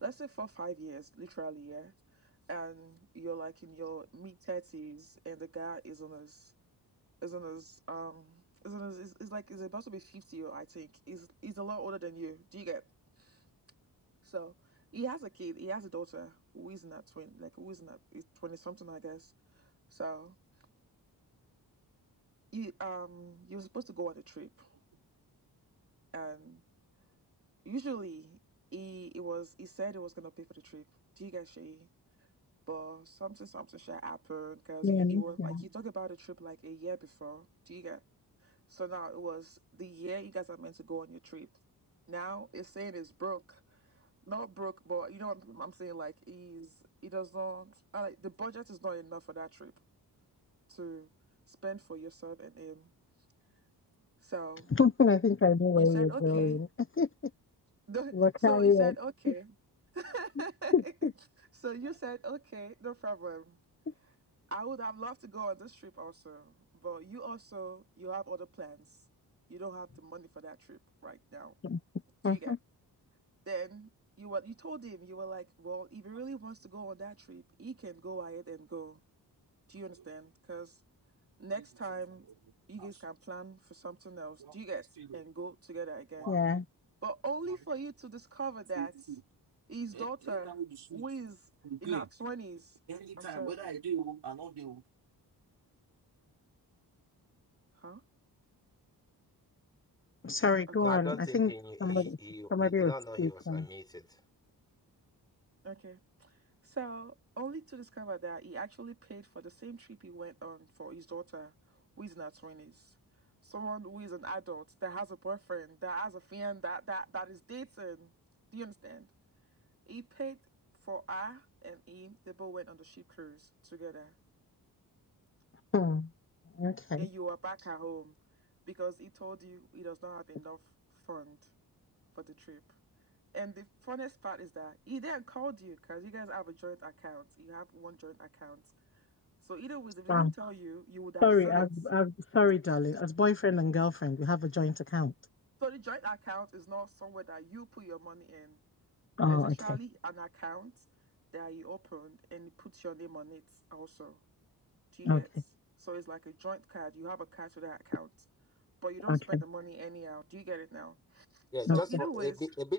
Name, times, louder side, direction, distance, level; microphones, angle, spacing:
voice 1, 0.0-1.9 2.5-6.5 7.2-12.8 13.2-13.4 14.2-20.3 22.5-24.7 26.1-26.6 27.6-28.4 28.7-30.8 31.2-31.9 32.7-38.0 38.4-41.5 42.1-43.6 43.9-46.7 47.0-49.7 50.7-51.1 51.5-52.9 54.2-54.7 55.8-56.6 57.9-59.5 59.9-60.9 61.4-63.6 64.0-64.1 64.5-66.6 66.8-69.0 69.5-71.5 72.2-72.5 73.5-73.9 74.2-79.0 79.7-80.8 81.4-82.2 82.7-84.9 85.1-86.4 87.0-88.9 89.7-90.6 90.9-91.4 91.8-92.8 93.2-93.6 97.7-98.0 100.7-100.8 101.9-102.1 105.6-106.3 106.6-111.5 112.0-112.9 113.4-118.1 118.5-119.1 119.9-120.4 120.8-124.1 127.0-128.1 128.7-130.6 131.1-131.5 132.1-132.6 133.3-138.6 139.4-141.7 145.6-148.6 149.3-150.7 151.3-153.4 153.7-154.2 154.9-155.3 155.8-158.1 158.8-161.4 161.7-162.4, right 4 dB, 35° right, 2.9 m, -42 dB
voice 2, 34.8-35.6 54.8-56.7 57.0-57.1 58.1-58.9 60.7-61.1 71.6-71.8 72.2-72.6 86.3-86.6 100.2-101.5 101.8-102.2 102.5-102.9 103.2-103.7 125.7-126.1 126.6-127.1 140.1-140.3 141.2-145.1 149.2-149.5 155.0-155.2 159.1-159.4 161.7-161.8, left 4 dB, 30° left, 1.1 m, -27 dB
voice 3, 86.2-86.5 88.8-89.2 89.9-91.0 91.6-92.1 92.9-94.8, right 8 dB, 80° right, 6.0 m, -40 dB
voice 4, 100.8-104.2 161.5-162.7, left 1 dB, 10° left, 7.3 m, -39 dB
cardioid pair, 80°, 40 cm